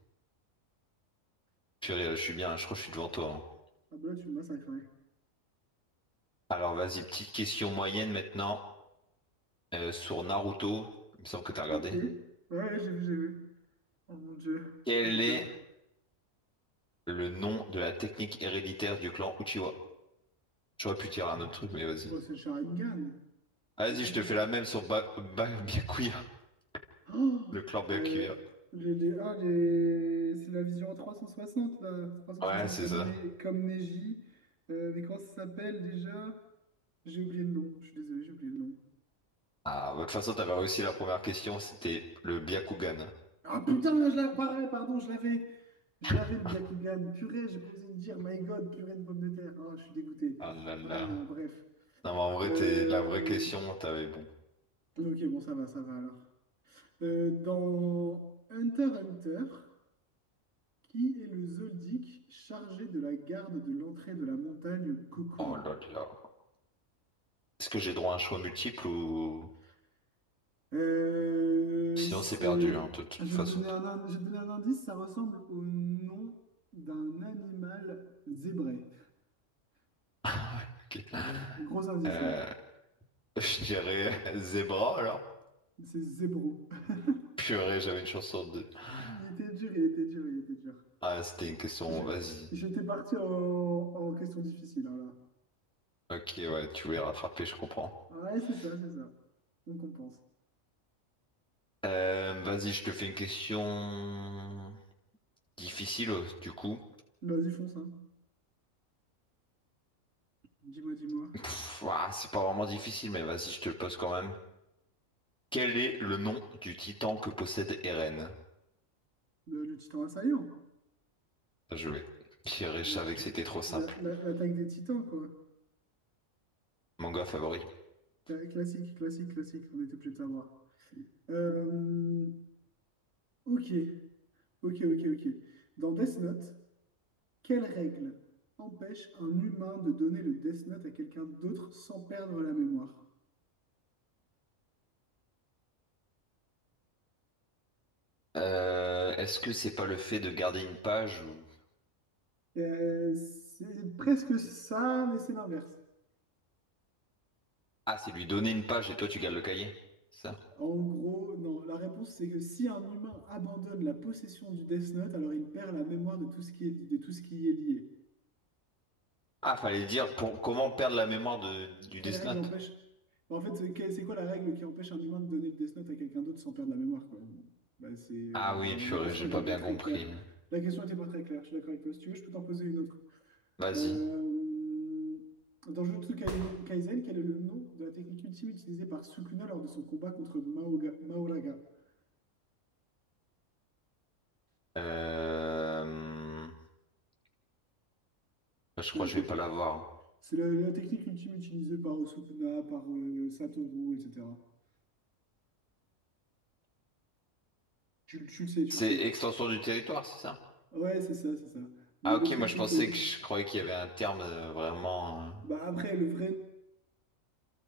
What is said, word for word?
Purée, là, je suis bien, je crois que je suis devant toi, hein. Ah bah là, tu me massacres, ouais. Alors vas-y, petite question moyenne maintenant. Euh, sur Naruto, il me semble que t'as Ok. regardé. Ouais, j'ai vu, j'ai vu. Oh mon Dieu. Quel est le nom de la technique héréditaire du clan Uchiwa? J'aurais pu tirer un autre truc, mais vas-y. Oh, c'est Sharingan. Vas-y, je te fais la même sur ba Ba- Byakuya, Oh, le clan Byakuya. euh, les, les- ah, les- c'est la vision trois cent soixante, là. trois cent Ouais, soixante c'est comme, ça. Ne- comme Neji. Euh, mais comment ça s'appelle déjà? J'ai oublié le nom. Je suis désolé, j'ai oublié le nom. Ah, de toute façon, t'avais réussi la première question, c'était le Byakugan. Ah putain, je l'avais, pardon, je l'avais. Je l'avais le Byakugan. Purée, j'ai pas osé le dire. My God, purée de pommes de terre. Ah, je suis dégoûté. Ah là là. Euh, bref. Non, mais en vrai, t'es la vraie Euh, question, t'avais bon. Ok, bon, ça va, ça va alors. Euh, dans Hunter x Hunter, qui est le Zoldyck chargé de la garde de l'entrée de la montagne Oh Cocoon? là là. Est-ce que j'ai droit à un choix multiple ou... Euh, Sinon, c'est perdu, hein, c'est- de toute je vais te façon. donner un, in- je vais te donner un indice, ça ressemble au nom d'un animal zébré. Ok. Gros indice, hein. Euh, je dirais Zebra, alors. C'est zébro. Purée, j'avais une chanson de... Il était dur, il était dur, il était dur. Ah, c'était une question, Je- vas-y. J'étais parti en, en question difficile, hein, là. Ok, ouais, tu voulais rattraper, je comprends. Ouais, c'est ça, c'est ça. On compense. Euh, vas-y, je te fais une question difficile, du coup. Vas-y, fonce, hein. Dis-moi, dis-moi. Pff, ouah, c'est pas vraiment difficile, mais vas-y, je te le pose quand même. Quel est le nom du titan que possède Eren? Le, le titan assaillant. Bien joué. Purée, je La- savais que c'était trop la- simple. la- L'attaque des titans, quoi. Manga favori. Cla- Classique, classique, classique, on était obligé de savoir. Euh, ok, ok, ok, ok. Dans Death Note, quelle règle empêche un humain de donner le Death Note à quelqu'un d'autre sans perdre la mémoire? Euh, est-ce que c'est pas le fait de garder une page ou... Euh, c'est presque ça, mais c'est l'inverse. Ah, c'est lui donner une page et toi tu gardes le cahier? C'est ça? En gros, non, la réponse c'est que si un humain abandonne la possession du Death Note, alors il perd la mémoire de tout ce qui est, de tout ce qui y est lié. Ah, fallait dire pour comment perdre la mémoire de, du Quelle Death règle Note. empêche... En fait, c'est que- c'est quoi la règle qui empêche un humain de donner le Death Note à quelqu'un d'autre sans perdre la mémoire, quoi? Bah, c'est... Ah oui, euh, La purée, question j'ai pas n'était pas bien très claire. compris. La question n'était pas très claire, je suis d'accord avec toi. Si tu veux, je peux t'en poser une autre. Vas-y. Euh, Dans Jujutsu Kaisen, Kaisen, quel est le nom de la technique ultime utilisée par Sukuna lors de son combat contre Maoga- Mahoraga? Euh... Je C'est crois la, que je vais pas technique l'avoir. c'est la- la technique ultime utilisée par Sukuna, par euh, Satoru, et cetera. Tu, tu le sais, tu le C'est sais. extension du territoire, c'est ça? Ouais, c'est ça, c'est ça. Le, Ah le ok, moi truc je qui pensais que fait... je croyais qu'il y avait un terme euh, vraiment. euh, Bah après, le vrai...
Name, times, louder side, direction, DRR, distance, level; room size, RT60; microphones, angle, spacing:
voice 1, 1.8-3.4 6.5-8.6 9.7-10.9 11.2-12.0 14.9-15.4 17.1-19.7 20.8-22.1 23.8-26.2 27.5-28.3 32.4-33.1 39.6-43.1 46.0-46.2 46.4-46.6 50.4-51.2 52.0-54.3 65.4-66.1 67.6-69.5 72.0-73.1 73.3-73.5 80.2-81.6 82.0-82.5 83.4-85.2 87.4-89.3 91.0-92.5 96.1-97.9 101.8-104.8 105.6-106.8 111.3-114.4 115.5-118.3 121.7-122.0 122.4-124.0 127.0-127.7 148.3-151.4 157.9-159.7 160.1-160.4 169.4-172.4 178.3-180.2 183.6-184.0 194.8-196.5 198.8-199.8 208.7-210.4 212.0-215.4, equal, 5° left, 0 dB, 3.5 m, -34 dB
voice 2, 3.9-4.9 11.7-12.2 12.5-13.5 14.1-14.7 15.0-15.4 22.1-23.2 23.9-24.3 27.1-27.6 27.9-28.3 28.7-34.2 34.7-36.4 37.0-38.8 43.4-45.6 46.0-50.4 50.8-51.6 52.4-53.6 55.0-56.2 56.7-59.7 60.9-65.6 70.7-72.9 73.2-76.3 76.7-78.9 81.6-82.4 85.8-87.3 89.0-90.8 91.9-92.1 92.5-95.2 98.1-99.1 99.7-100.1 107.2-108.0 110.6-111.4 119.5-120.5 122.8-123.0 123.7-125.3 128.3-130.5 130.9-132.4 133.5-134.0 134.6-135.4 135.8-136.6 137.4-138.2 138.6-143.0 152.5-153.3 153.6-155.7 160.6-167.9 172.0-172.7 173.3-177.5 177.8-180.0 180.5-182.9 183.7-185.2 185.6-191.6 198.9-199.2 200.2-204.4 208.1-209.1 210.7-213.1 215.4-216.3, right 3 dB, 65° right, 3 dB, 3.3 m, -35 dB
sound 1, 186.2-187.4 191.3-191.4, right 1 dB, 15° right, 6.9 m, -43 dB
30.0 x 28.0 x 5.0 m, 0.85 s
omnidirectional pair, 1.4 m